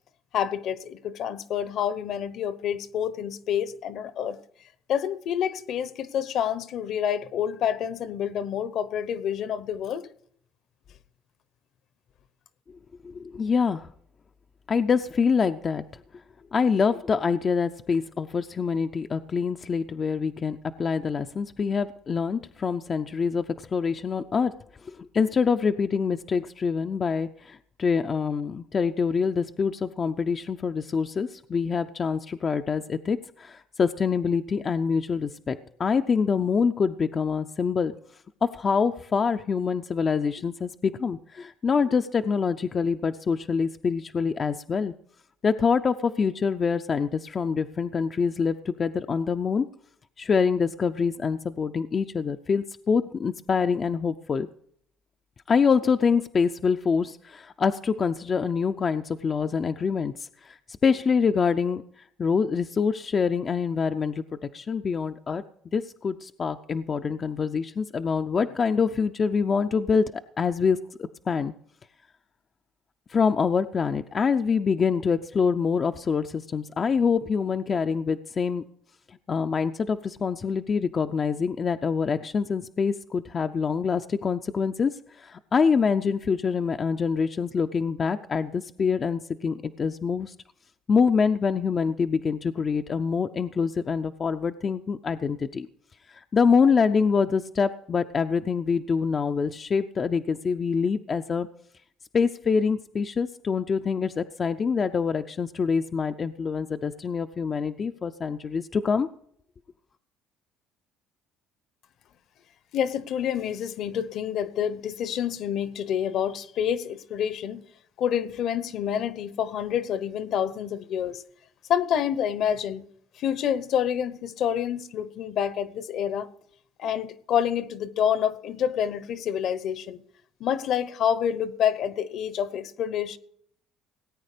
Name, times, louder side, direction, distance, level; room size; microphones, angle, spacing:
voice 1, 0.3-4.4 4.9-10.1 112.7-117.6 118.0-121.2 121.7-122.8 123.2-126.3 126.8-130.0 130.4-133.2, left 9 dB, 55° left, 0.9 m, -28 dB
voice 2, 13.0-13.9 14.7-16.0 16.5-24.5 24.8-37.9 38.4-44.9 45.4-49.7 50.2-54.5 55.5-64.2 64.5-65.4 65.7-71.5 73.1-78.6 79.3-90.3 90.9-95.7 96.1-101.5 102.1-109.1, left 5 dB, 30° left, 0.5 m, -25 dB
18.0 x 8.9 x 5.0 m
cardioid pair, 130°, 0 cm